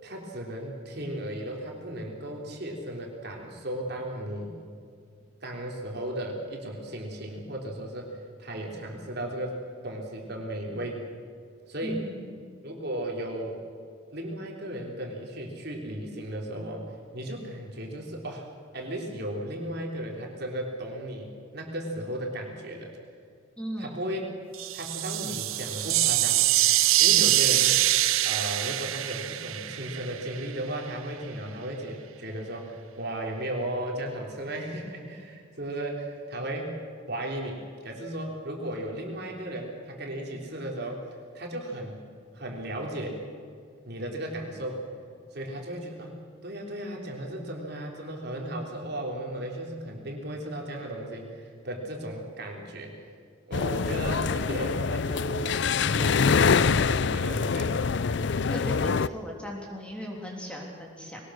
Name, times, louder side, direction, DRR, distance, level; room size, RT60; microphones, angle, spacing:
voice 1, 0.0-4.6 5.4-11.0 11.7-12.0 12.6-13.6 14.1-16.9 17.1-18.5 18.7-22.9 23.8-24.3 24.7-26.4 27.0-27.8 28.2-36.8 37.1-41.1 41.3-42.0 42.3-43.2 43.9-44.8 45.3-52.9 53.5-55.6 56.0-57.9, right 1 dB, 50° right, 0 dB, 3.6 m, -35 dB
voice 2, 11.8-12.3 23.6-24.0 58.5-61.3, equal, 5° left, -1 dB, 3.2 m, -37 dB
sound 1, 24.5-30.4, right 15 dB, 85° right, 0.7 m, -24 dB
sound 2, 53.5-59.1, left 5 dB, 55° left, 0.5 m, -25 dB
22.0 x 19.0 x 6.5 m, 2.2 s
head